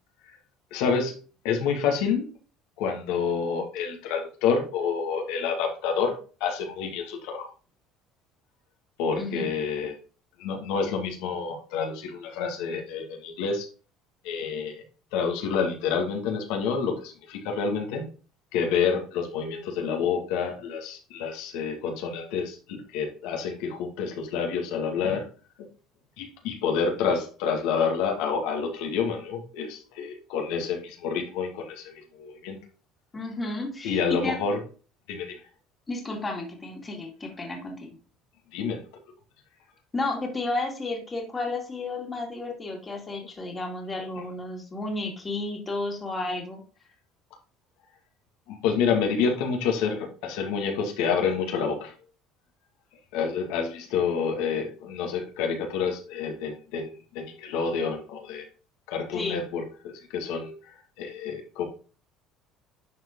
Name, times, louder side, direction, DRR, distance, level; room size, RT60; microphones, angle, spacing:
voice 1, 0.7-2.3 2.8-7.5 9.0-10.0 10.4-13.7 14.2-14.8 15.1-18.1 18.5-25.3 26.2-32.6 33.8-34.6 35.1-35.4 38.5-38.8 48.5-51.9 53.1-58.5 58.9-61.6, left 6 dB, 85° left, 2 dB, 2.0 m, -28 dB
voice 2, 9.2-9.5 33.1-34.4 35.9-38.0 39.9-46.6 59.1-59.4, left 2 dB, 20° left, 1 dB, 2.4 m, -32 dB
10.5 x 4.7 x 3.8 m, 0.37 s
cardioid pair, 130°, 0 cm